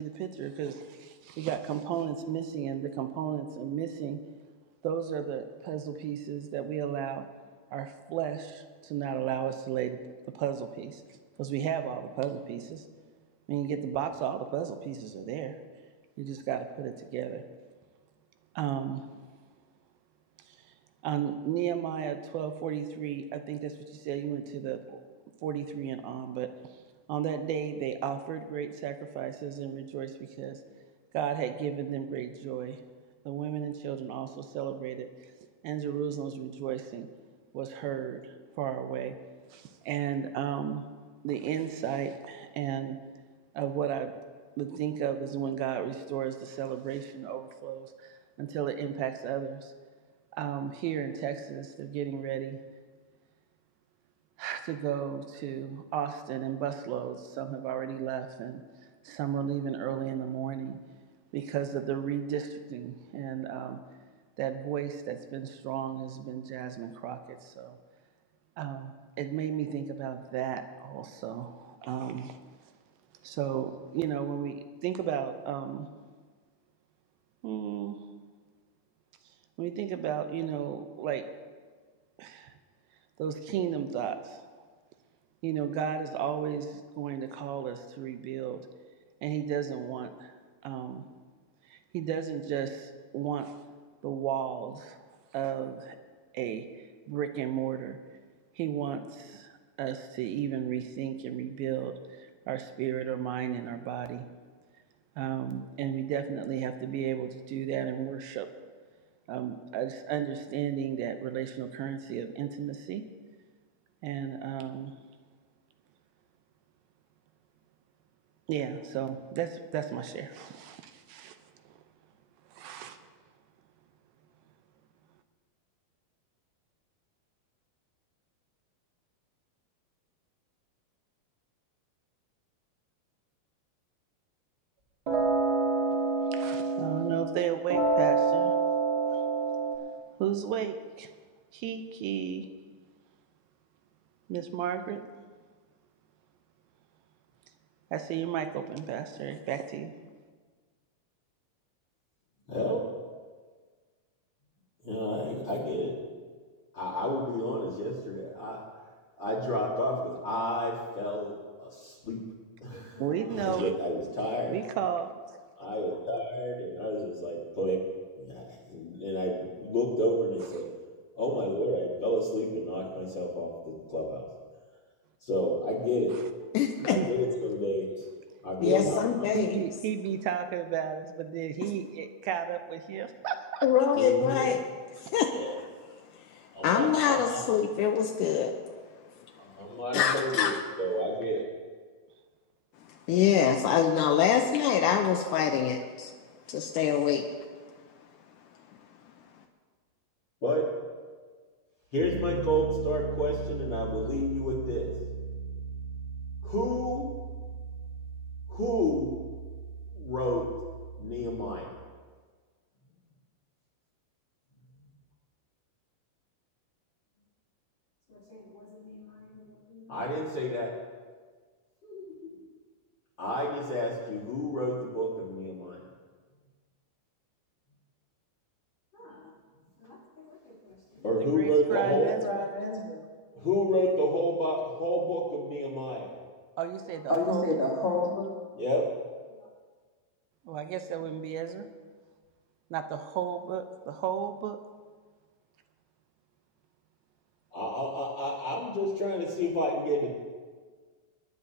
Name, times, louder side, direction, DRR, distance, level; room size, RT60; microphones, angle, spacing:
voice 1, 0.0-4.2 4.8-7.2 7.7-10.0 10.2-11.0 11.4-12.8 13.5-15.6 16.2-17.4 18.6-19.1 20.5-20.6 21.0-25.0 25.4-26.5 27.1-30.1 30.4-30.6 31.1-32.8 33.3-35.1 35.6-37.1 37.5-39.1 39.5-40.8 41.2-43.0 43.5-44.1 44.6-49.7 50.3-52.6 54.4-58.6 59.0-60.8 61.3-63.8 64.4-67.8 68.6-72.4 73.2-75.9 77.4-78.0 79.6-81.2 82.2-82.5 83.2-84.4 85.4-88.6 89.2-90.3 90.6-91.1 91.7-93.5 94.0-95.0 95.3-96.0 96.3-96.6 97.1-98.0 98.6-104.3 105.2-108.5 109.3-113.0 114.0-114.9 118.5-121.4 121.7-121.8 122.5-123.0 136.3-138.5 139.1-139.2 140.2-141.1 141.5-142.5 144.3-145.0 147.9-149.9 163.0-163.7 164.5-165.4 176.1-176.2 177.0-177.1 178.6-178.9 179.3-183.7 185.0-185.1 231.2-232.5 236.6-237.5 240.4-241.7 242.7-244.6, right 9 dB, 85° right, 8 dB, 2.6 m, -34 dB
sound 1, 135.1-137.4 137.7-139.8, right 4 dB, 30° right, 2.3 m, -27 dB
voice 2, 152.5-152.8 154.8-155.9 156.7-158.6 159.2-162.2 162.6-163.0 163.4-164.5 165.6-167.8 168.2-170.7 171.2-174.2 175.2-177.9 178.4-179.3 183.9-184.5 185.3-185.5 186.5-187.4 189.4-191.5 200.4-200.7 201.9-204.9 206.4-207.1 208.5-209.2 209.9-210.4 211.0-211.7 218.3-219.4 219.7-220.7 221.8-222.1 223.2-225.8 229.0-229.2 229.8-230.0 230.7-230.8 231.0-233.0 233.3-236.1 237.1-238.3 238.5-238.9 247.5-250.1, equal, 45° left, -3 dB, 1.6 m, -30 dB
voice 3, 176.5-177.0 178.6-179.6 183.6-184.7 185.0-185.7 186.6-188.5 189.9-190.6 193.1-196.1 196.5-197.2, left 8 dB, 80° left, 3 dB, 2.0 m, -25 dB
Piano, 202.0-211.6, right 5 dB, 55° right, 1.3 m, -38 dB
24.5 x 10.5 x 2.7 m, 1.5 s
omnidirectional pair, 4.1 m